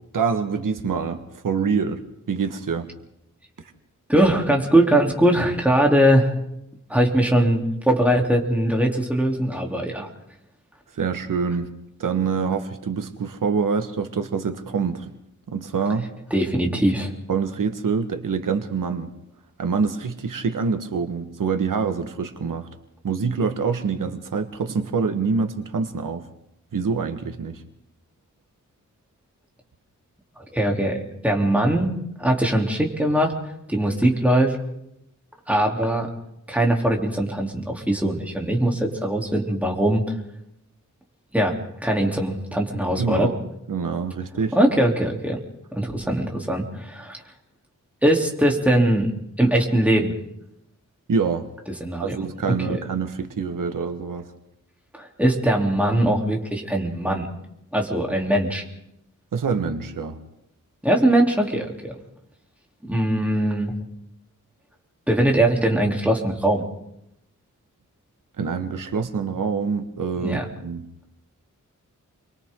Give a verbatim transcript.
Da sind wir diesmal. For real. Wie geht's dir? Du, ganz gut, ganz gut. Gerade habe ich mich schon vorbereitet, ein Rätsel zu lösen, aber ja. Sehr schön. Dann äh, hoffe ich, du bist gut vorbereitet auf das, was jetzt kommt. Und zwar Definitiv. folgendes Rätsel: Der elegante Mann. Ein Mann ist richtig schick angezogen. Sogar die Haare sind frisch gemacht. Musik läuft auch schon die ganze Zeit. Trotzdem fordert ihn niemand zum Tanzen auf. Wieso eigentlich nicht? Okay, okay. Der Mann hatte schon schick gemacht, die Musik läuft, aber keiner fordert ihn zum Tanzen auf. Wieso nicht? Und ich muss jetzt herausfinden, warum ja keiner ihn zum Tanzen herausfordert. Genau, genau, richtig. Okay, okay, okay. Interessant, interessant. Ist es denn im echten Leben, Ja, das also Szenario? es ist keine, Okay. keine fiktive Welt oder sowas. Ist der Mann auch wirklich ein Mann? Also ein Mensch? Das ist ein Mensch, ja. Er ist ein Mensch? Okay, okay. Mm, befindet er sich denn in einem geschlossenen Raum? In einem geschlossenen Raum, Ja. ähm,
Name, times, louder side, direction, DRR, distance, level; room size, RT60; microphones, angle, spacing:
voice 1, 0.1-2.0 2.3-2.9 10.9-11.7 12.0-15.1 15.5-16.1 17.3-19.1 19.6-22.7 23.0-26.2 26.7-27.6 43.0-43.4 43.7-44.6 51.1-51.5 52.0-54.3 59.3-60.2 68.4-70.8, right 5 dB, 85° right, 7 dB, 1.5 m, -25 dB
voice 2, 4.1-6.3 6.9-10.1 16.3-17.1 30.4-33.3 33.7-34.5 35.5-36.1 36.5-40.0 41.3-41.5 41.8-43.3 44.5-45.4 45.7-47.2 48.0-49.1 49.4-50.2 51.8-52.2 54.9-57.3 57.7-58.6 60.8-61.9 62.9-63.8 65.1-66.6 70.2-70.4, right 1 dB, 5° right, 0 dB, 3.2 m, -21 dB
29.5 x 23.0 x 3.8 m, 0.80 s
wide cardioid pair, 110°, 31 cm